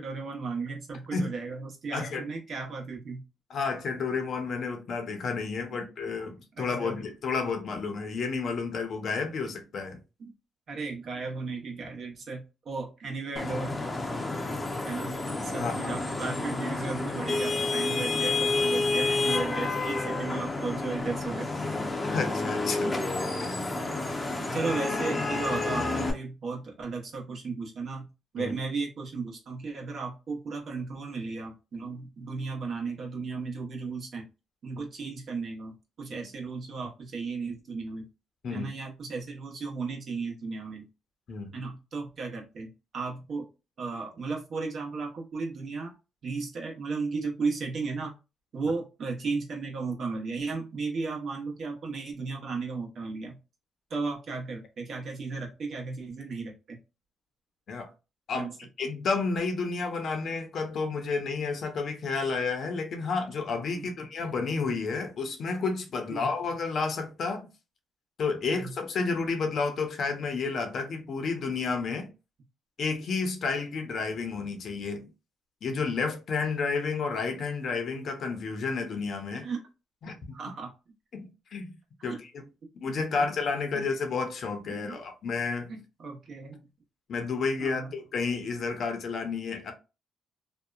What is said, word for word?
Doraemon मान गए, सब कुछ हो जाएगा। उसकी याद अच्छा करने क्या आती थी। हाँ अच्छा, डोरेमोन मैंने उतना देखा नहीं है, बट थोड़ा अच्छा बहुत थोड़ा बहुत मालूम है। ये नहीं मालूम था वो गायब भी हो सकता है। अरे गायब होने की गैजेट्स है वो, एनीवेयर डोर है ना, सब हाँ जब टारगेट यूज करो तो बढ़िया टाइम बढ़ गया, सब कुछ बढ़ गया, एनीवेयर जैसे की सिटी में आप पहुंच जाओ जैसे हो गया। अच्छा अच्छा। चलो वैसे ये होता, आपने भी बहुत अलग सा क्वेश्चन पूछा ना। वे हम्म मैं भी एक क्वेश्चन पूछता हूँ कि अगर आपको पूरा कंट्रोल मिल गया, यू नो, दुनिया बनाने का, दुनिया में जो भी रूल्स हैं उनको चेंज करने का, कुछ ऐसे रूल्स जो आपको चाहिए नहीं इस दुनिया में, है ना, हम्म या कुछ ऐसे रूल्स जो होने चाहिए इस दुनिया में, हम्म है ना, तो क्या करते हैं आपको? अ, मतलब फॉर एग्जांपल आपको पूरी दुनिया रीस्टार्ट, मतलब उनकी जो पूरी सेटिंग है ना वो चेंज करने का मौका मिल गया, या मे बी आप मान लो कि आपको नई दुनिया बनाने का मौका मिल गया, तब आप क्या करते? क्या क्या चीजें रखते, क्या क्या चीजें नहीं रखते? या अब That's it. एकदम नई दुनिया बनाने का तो मुझे नहीं ऐसा कभी ख्याल आया है, लेकिन हाँ जो अभी की दुनिया बनी हुई है उसमें कुछ हम्म, बदलाव अगर ला सकता, तो एक हम्म, सबसे जरूरी बदलाव तो शायद मैं ये लाता कि पूरी दुनिया में एक ही स्टाइल की ड्राइविंग होनी चाहिए। ये जो लेफ्ट हैंड ड्राइविंग और राइट हैंड ड्राइविंग का कंफ्यूजन है दुनिया में, हाँ, क्योंकि मुझे कार चलाने का जैसे बहुत शौक है। अब मैं ओके, मैं दुबई गया हाँ, तो कहीं इधर कार चलानी है,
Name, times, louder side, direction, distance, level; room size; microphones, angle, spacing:
voice 1, 0.0-3.2 6.6-7.0 10.2-10.3 10.7-13.8 14.8-15.2 15.4-21.5 22.8-22.9 23.7-24.0 24.4-28.1 28.3-34.2 34.6-38.0 38.5-40.8 41.5-43.5 43.8-45.9 46.2-48.1 48.5-53.4 53.9-56.8 58.3-58.5 63.7-63.8 66.1-66.3 68.5-68.7 79.4-79.6 80.3-80.7 82.0-82.2 83.1-83.3 83.7-83.9 84.7-85.0 85.7-86.7 87.6-87.9, right 4 dB, 55° right, 1.0 m, -35 dB
voice 2, 3.5-10.0 15.6-15.9 22.0-22.9 23.4-23.5 24.2-24.3 28.4-28.5 38.4-38.7 41.3-41.6 57.7-57.9 58.3-58.5 58.8-67.5 68.2-72.1 72.8-75.1 75.6-79.5 80.0-80.4 81.1-82.2 82.8-85.7 87.1-89.7, left 4 dB, 60° left, 0.6 m, -31 dB
Vehicle horn car horn honking / Traffic noise roadway noise, 13.4-26.1, left 3 dB, 20° left, 0.6 m, -30 dB
2.8 x 2.2 x 2.3 m
cardioid pair, 90°, 0 cm